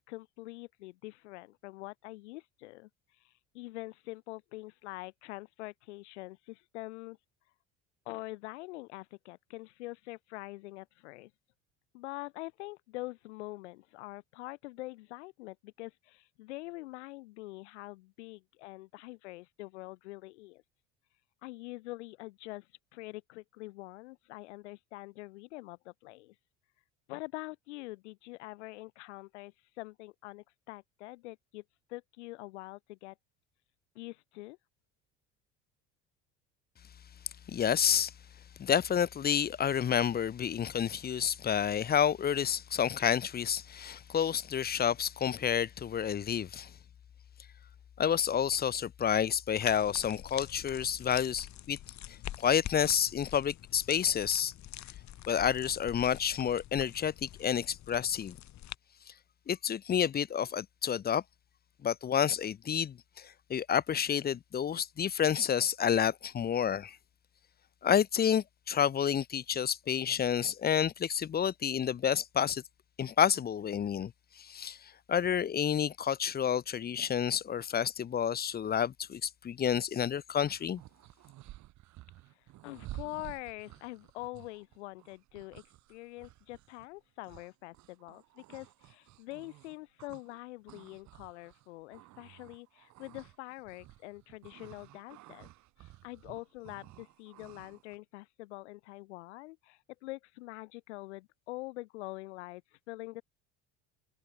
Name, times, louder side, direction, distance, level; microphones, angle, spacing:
voice 1, 0.0-2.9 3.2-7.2 8.0-11.3 11.9-20.6 21.4-26.3 27.1-31.6 31.9-33.1 33.9-34.6 82.3-85.6 85.9-95.5 95.8-102.6 102.9-103.2, left 21 dB, 80° left, 1.2 m, -45 dB
voice 2, 37.5-38.1 38.6-46.7 48.0-51.8 52.1-54.5 55.3-58.4 59.5-61.2 61.8-67.0 67.8-72.6 73.0-74.1 74.4-80.8, left 8 dB, 25° left, 0.7 m, -29 dB
sound 1, 49.6-58.7, left 13 dB, 50° left, 4.3 m, -46 dB
sound 2, 80.4-90.4 90.7-98.0, right 16 dB, 55° right, 1.3 m, -53 dB
hypercardioid pair, 75°, 35 cm